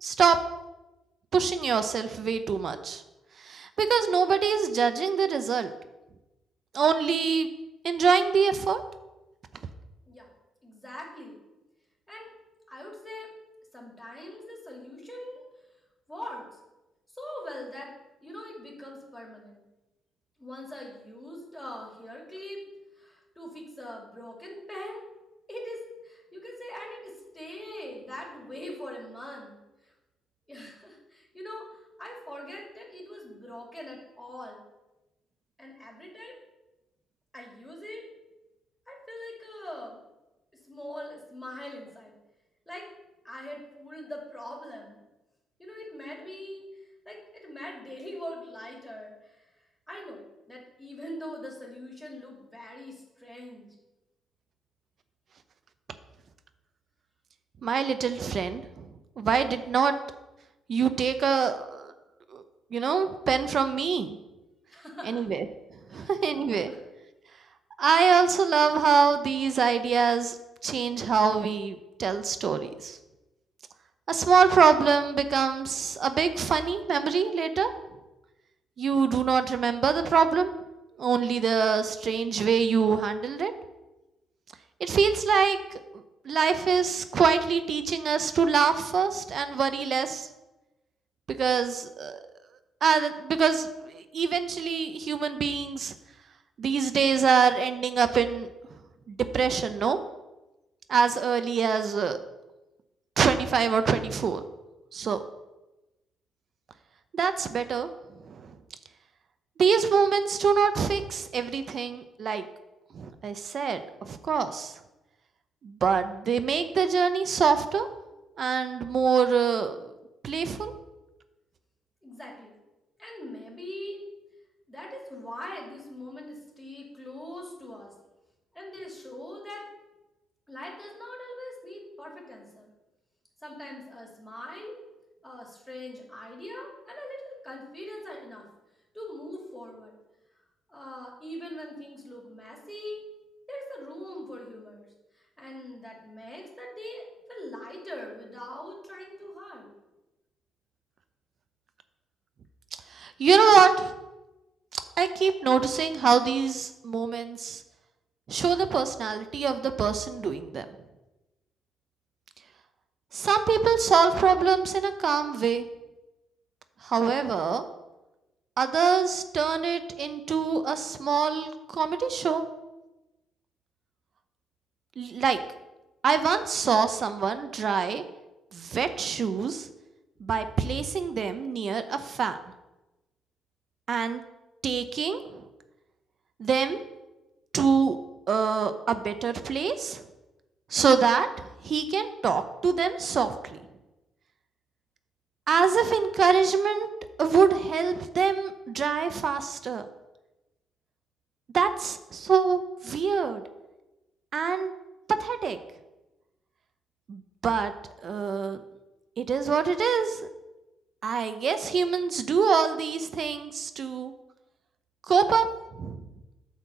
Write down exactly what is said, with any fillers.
Stop pushing yourself way too much because nobody is judging the result, only enjoying the effort. Yeah, exactly. And I would say sometimes the solution works so well that you know it becomes permanent. Once I used a hair clip to fix a broken pen, it is you can say and it stayed that way for a month. You know, I forget that it was broken at all. And every time I use it, I feel like a small smile inside. Like I had pulled the problem. You know, it made me like it made daily work lighter. I know that even though the solution looked very strange. My little friend, why did not you take a, you know, pen from me? Anyway, anyway, I also love how these ideas change how we tell stories. A small problem becomes a big funny memory later. You do not remember the problem, only the strange way you handled it. It feels like life is quietly teaching us to laugh first and worry less because uh, uh, because eventually human beings these days are ending up in depression, no, as early as uh, twenty-five or twenty-four. So that's better. These moments do not fix everything, like I said, of course, but they make the journey softer and more uh, playful. Exactly. And maybe that is why this moment stay close to us. And they show that life does not always need perfect answer. Sometimes a smile, a strange idea, and a little confidence are enough to move forward. Uh, even when things look messy, there's a room for humor. And that makes the day feel lighter without trying too hard. You know what? I keep noticing how these moments show the personality of the person doing them. Some people solve problems in a calm way. However, others turn it into a small comedy show. Like, I once saw someone dry wet shoes by placing them near a fan and taking them to uh, a better place so that he can talk to them softly, as if encouragement would help them dry faster. That's so weird and pathetic, but uh, it is what it is. I guess humans do all these things to cope up.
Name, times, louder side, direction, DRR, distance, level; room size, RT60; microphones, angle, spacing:
voice 1, 0.0-0.4 1.3-3.0 3.4-5.7 6.7-7.5 7.8-8.8 57.6-58.8 59.2-59.9 60.7-61.9 62.3-62.4 62.7-64.2 65.0-65.5 65.9-66.7 67.8-70.4 70.6-73.0 74.1-77.7 78.8-80.5 81.0-83.5 84.8-85.6 86.2-90.3 91.3-92.2 92.8-95.9 96.6-98.5 99.1-100.0 100.9-102.2 103.2-104.4 104.9-105.2 107.1-107.9 108.3-108.5 109.6-112.4 112.9-114.7 115.6-117.9 118.4-119.8 120.2-120.7 152.9-153.9 154.7-157.6 158.3-160.7 163.1-165.7 166.8-167.6 168.6-172.4 175.0-175.4 176.0-178.0 178.5-179.7 180.2-182.4 183.9-184.2 184.6-185.4 186.4-186.8 187.5-188.0 188.3-190.0 190.7-191.3 191.6-193.3 195.5-196.9 197.2-199.9 201.5-203.4 204.3-204.7 205.2-205.6 207.1-207.8 208.0-208.6 209.2-210.2 211.0-214.1 215.1-215.5 215.8-216.0, right 6 dB, 55° right, 10 dB, 0.7 m, -25 dB
voice 2, 10.6-11.3 12.1-12.3 12.7-13.3 13.7-15.4 16.1-16.6 17.1-17.9 18.2-19.6 20.4-22.6 23.0-25.0 25.5-29.6 29.8-29.9 30.5-34.6 35.6-36.4 37.3-38.0 38.9-40.0 40.7-42.2 42.7-42.9 43.2-45.0 45.6-46.7 47.0-49.5 49.9-50.2 50.5-53.8 64.7-65.3 65.9-66.8 122.0-122.5 123.0-124.0 124.7-127.9 128.5-129.7 130.5-132.7 133.4-134.7 135.2-138.5 138.9-140.0 140.7-143.0 143.5-144.9 145.1-149.7, left 1 dB, 5° left, -2 dB, 2.8 m, -42 dB
8.4 x 4.4 x 6.9 m, 1.0 s
cardioid pair, 90°, 0 cm